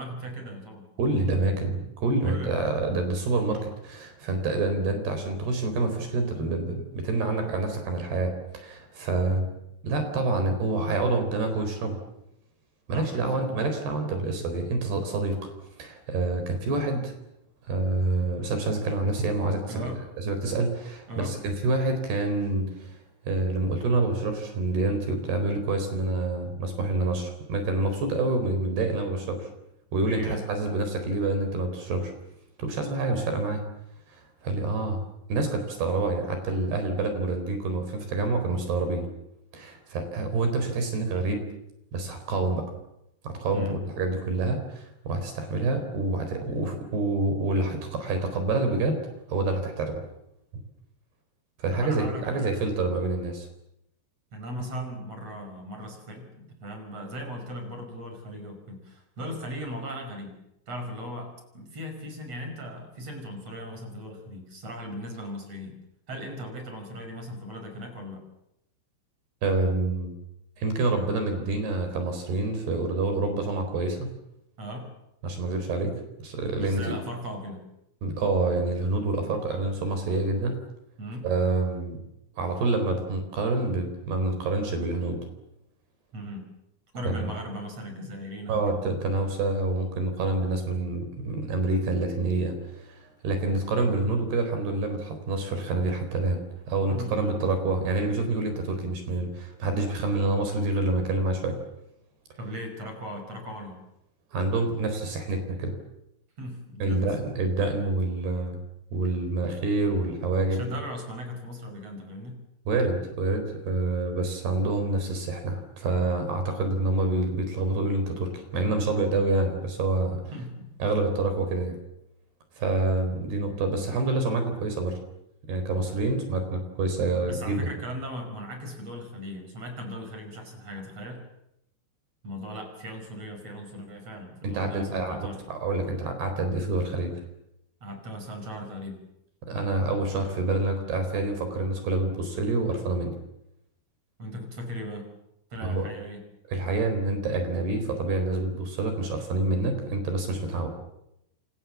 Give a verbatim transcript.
فيها كده طبعا. كل الاماكن، كل انت أيوة. ده, ده السوبر ماركت. فانت ده, ده انت عشان تخش مكان ما فيهوش كده انت ب- ب- بتمنع عنك عن نفسك عن الحياه. فلا طبعا هو هيقعدوا قدامك ويشربوا. مالكش اه دعوه انت، مالكش دعوه انت بالقصه دي، انت ص- صديق. آه كان في واحد، آه بس انا مش عايز اتكلم عن نفسي يعني، وعايزك تسأل، اه اسيبك تسال. بس اه كان في واحد كان، آه لما قلت له انا ما بشربش عشان ديانتي وبتاع، بيقول لي كويس ان انا مسموح لي ان انا اشرب. ما كان مبسوط قوي ومتضايق ان انا ما بشربش. ويقول لي انت حاسس ايوه. حاسس بنفسك ليه بقى ان انت ما بتشربش؟ قلت له مش حاسس بحاجه، مش فارقه معايا. قال لي اه. الناس كانت مستغربه يعني، حتى اهل البلد المولدين كانوا واقفين في تجمع كانوا مستغربين. فهو انت مش هتحس انك غريب، بس هتقاوم بقى، هتقاوم بكل امم. الحاجات دي كلها وهتستحملها وهت... و... و... واللي هيتق- هيتقبلك بجد هو ده اللي هتحترمه. فحاجه انا هقول زي لك حاجه زي حاجه. فلتر ما بين الناس. يعني انا مثلا مره مره سافرت، انت فاهم بقى، زي ما قلت لك برضه دول الخليج وكده. دول الخليج الموضوع هناك غريب. تعرف اللي هو في في سن، يعني انت في سنه عنصريه مثلا في دول الخليج الصراحه بالنسبه للمصريين. هل انت واجهت العنصريه دي مثلا في بلدك هناك ولا لا؟ أم... يمكن ربنا مدينا كمصريين في دول اوروبا سمعه كويسه، اه. عشان ما اكذبش عليك، بس مش لان زي في، الافارقه وكده. اه يعني الهنود والافارقه اغلبهم سمعه سيئه جدا. امم. أم... على طول لما بنقارن ب... ما بنقارنش بالهنود. امم. قارن يعني بالمغاربه مثلا الجزائريين او اه كده. ت- تناوشة، وممكن نقارن بناس من من أمريكا اللاتينية. لكن نتقارن بالهنود وكده الحمد لله ما اتحطناش في الخانة دي حتى الآن. أو الحمد نتقارن لله. بالتراكوة، يعني اللي بيشوفني يقول لي أنت تركي مش من، محدش بيخمن إن أنا مصري دي غير لما أتكلم معاه شوية. طب ليه التراكوة التراكوة مالهم؟ عندهم نفس سحنتنا كده، بجد. الدقن الدقن وال والمناخير مش والحواجب. الدولة العثمانية كانت في مصر قبل كده انت فاهمني؟ وارد وارد، آه بس عندهم نفس السحنة، فأعتقد إن هما بي- بيتلخبطوا يقولوا أنت تركي، مع إن أنا مش أبيض أوي يعني، بس هو أغلب التراكوة كده يعني. فدي نقطة، بس الحمد لله سمعتنا كويسة بره، يعني كمصريين سمعتنا كويسة بس على فكرة جدا. الكلام ده منعكس في دول الخليج، يعني سمعتنا في دول الخليج مش أحسن حاجة تخيل. الموضوع لا، في عنصرية في عنصرية فعلا في أنت الموضوع ده عدت مثلا بص، قطر. أقول لك أنت قعدت قد إيه في دول الخليج؟ قعدت مثلا شهر تقريبا. أنا أول شهر في البلد اللي أنا كنت قاعد فيها دي مفكر الناس كلها بتبص لي وقرفانة مني. وأنت كنت فاكر إيه بقى؟ طلع ما هو الحقيقة إيه؟ الحقيقة إن أنت أجنبي، فطبيعي الناس بتبص لك مش قرفانين منك، أنت بس مش متعود.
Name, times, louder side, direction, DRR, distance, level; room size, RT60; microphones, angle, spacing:
voice 1, 0.0-0.9 2.2-2.7 12.9-13.5 19.7-20.0 21.1-21.4 30.0-30.4 43.5-43.8 51.7-52.6 54.3-60.4 60.7-65.8 66.1-68.2 74.6-74.9 76.6-77.6 81.0-81.3 86.1-86.5 86.9-88.8 96.9-97.3 102.4-103.8 106.4-107.1 110.5-112.4 120.3-120.7 127.3-131.3 132.2-135.4 137.8-139.0 144.2-145.1 145.5-146.2, equal, 35° right, 5 dB, 6.4 m, -38 dB
voice 2, 1.0-9.5 9.8-12.0 12.9-15.5 15.8-17.1 17.6-19.7 20.2-23.0 23.3-29.5 29.9-32.1 32.6-33.6 34.1-39.1 39.5-41.4 41.9-42.6 43.2-49.0 49.3-50.0 51.6-53.5 69.4-70.1 70.6-74.1 75.2-75.9 76.2-76.9 78.0-80.6 81.2-82.0 82.4-85.2 87.0-87.3 88.5-101.6 104.3-105.7 106.8-108.6 108.9-110.6 112.7-120.2 120.8-121.8 122.6-125.0 125.5-127.7 134.4-137.1 139.5-143.2 145.7-145.9 146.5-150.7, right 2 dB, 60° right, 7 dB, 6.0 m, -27 dB
29.5 x 26.5 x 7.3 m, 0.83 s
omnidirectional pair, 5.3 m